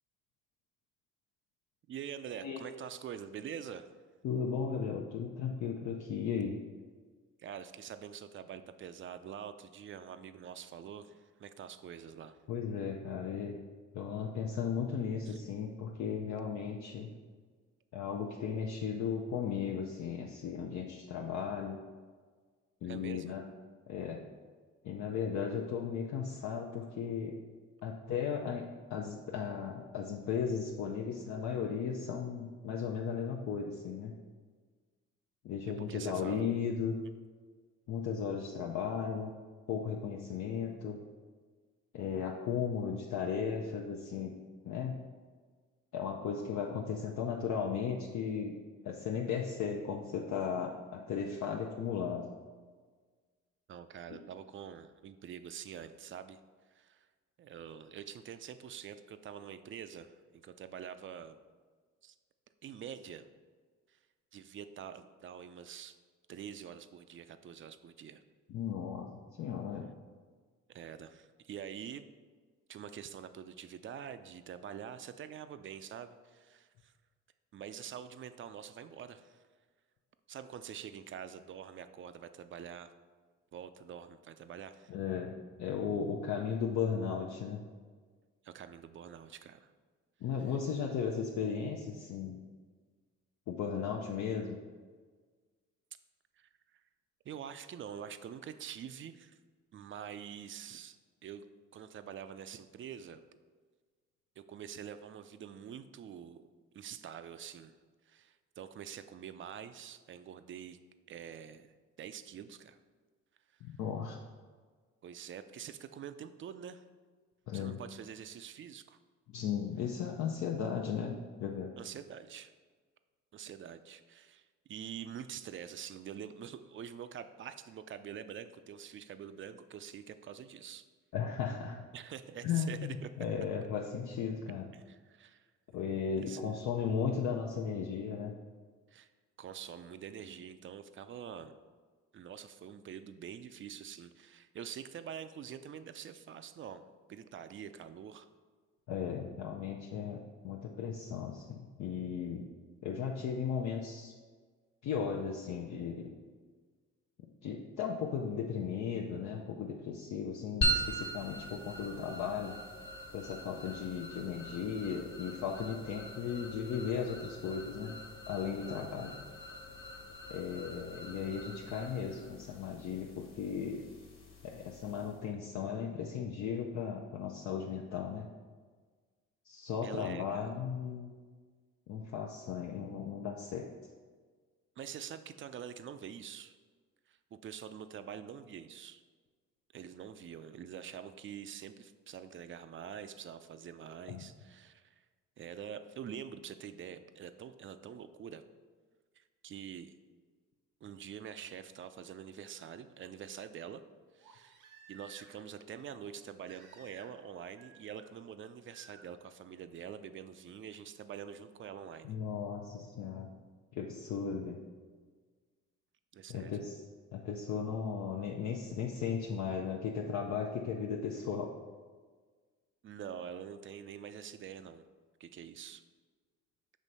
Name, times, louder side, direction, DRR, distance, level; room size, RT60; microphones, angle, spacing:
voice 1, 1.9-3.9 7.4-12.4 15.3-15.4 22.8-23.3 35.7-36.5 53.7-56.4 56.7-57.1 57.4-60.1 60.3-61.4 62.0-62.1 62.6-63.2 64.3-66.0 66.3-68.2 70.7-72.0 72.7-76.9 77.5-79.4 80.3-82.9 83.5-84.9 88.4-89.7 96.4-96.5 97.3-99.4 99.7-101.4 101.7-103.2 104.4-106.5 106.7-107.7 108.1-110.8 111.1-111.7 112.0-112.8 115.0-116.8 117.5-119.0 121.8-122.5 123.3-130.9 131.9-133.1 134.7-135.5 136.2-136.7 138.9-139.1 139.4-141.6 142.1-146.8 147.1-148.3 179.8-180.5 184.8-186.6 187.1-189.0 189.7-194.9 195.4-198.4 199.2-199.9 200.8-203.8 204.1-204.6 204.9-212.1 216.1-216.5 222.8-224.8 225.2-225.8, right 8 dB, 40° right, 11 dB, 0.4 m, -46 dB
voice 2, 4.2-6.5 12.5-13.6 13.9-17.1 17.9-21.8 22.8-23.4 23.9-24.2 24.8-27.3 27.8-28.6 28.9-34.1 35.4-36.9 37.9-39.3 39.7-41.0 41.9-44.4 44.6-45.0 45.9-48.5 48.8-52.3 68.5-69.9 84.9-87.6 90.2-92.4 93.5-94.6 113.6-114.2 117.5-117.8 119.3-121.1 121.4-121.7 131.1-131.9 132.4-134.7 135.7-138.3 148.9-150.2 150.4-152.4 152.8-154.1 154.8-156.1 157.4-162.6 163.1-167.9 168.3-169.1 170.3-173.8 174.4-178.3 179.5-181.1 181.9-183.7 194.1-194.3 212.0-213.3 213.7-214.6 216.3-216.8 217.1-221.5, left 7 dB, 70° left, 0 dB, 0.6 m, -36 dB
sound 1, 160.6-175.3, right 1 dB, 40° left, 1.4 m, -41 dB
Crying sobbing, 204.2-205.5 206.4-207.3 207.6-208.1 208.7-209.0 210.6-210.7, right 5 dB, 75° right, 0.9 m, -57 dB
6.3 x 3.3 x 5.3 m, 1.5 s
cardioid pair, 90°, 30 cm